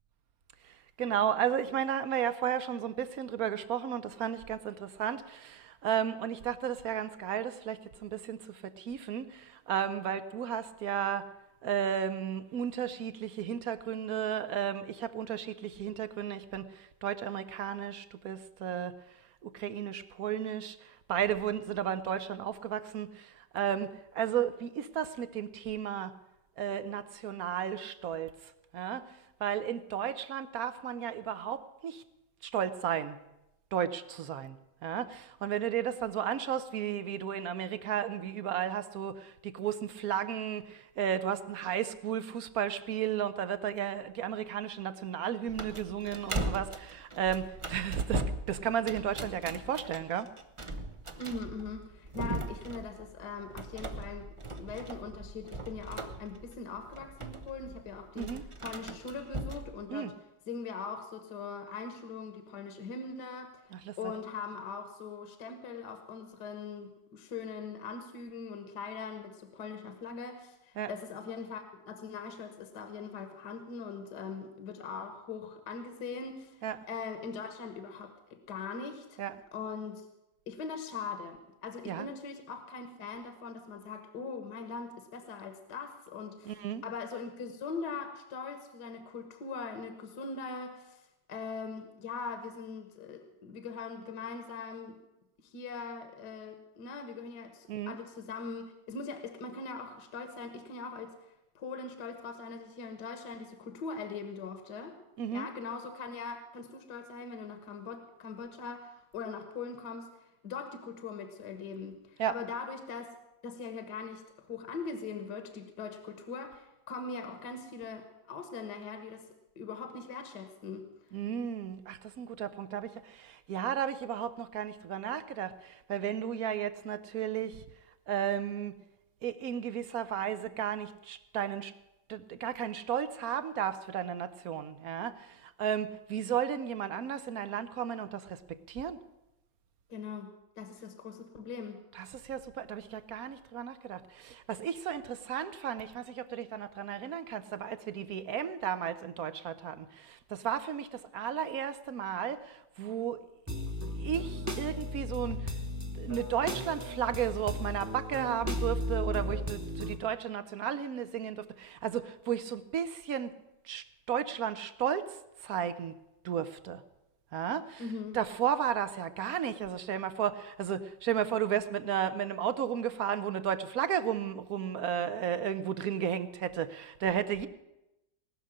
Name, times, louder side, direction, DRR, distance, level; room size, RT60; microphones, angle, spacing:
voice 1, 0.6-11.3 11.6-18.9 19.4-26.1 26.6-32.0 32.4-33.2 33.7-50.3 58.2-58.4 59.9-60.1 63.7-64.1 70.7-71.0 76.6-76.8 79.2-79.4 81.8-82.1 86.4-86.8 97.7-98.0 105.2-105.5 112.2-112.4 121.1-127.6 128.1-128.7 129.2-131.7 132.1-138.4 138.7-139.0 141.9-153.2 154.0-155.5 155.9-163.3 163.6-166.0 166.2-166.8 167.3-177.5, right 9 dB, 65° right, 14 dB, 1.1 m, -34 dB
puertas y cerraduras crujientes, 45.5-59.8, right 1 dB, 40° right, 0.4 m, -39 dB
voice 2, 51.2-60.1 60.5-79.2 79.5-80.1 80.5-95.0 95.4-105.0 105.3-113.1 113.4-121.2 139.9-142.1 167.8-168.2, left 5 dB, 65° left, 8 dB, 1.7 m, -41 dB
sound 1, 153.5-160.0, left 1 dB, 10° right, 0.9 m, -35 dB
19.5 x 6.6 x 10.0 m, 0.92 s
omnidirectional pair, 2.0 m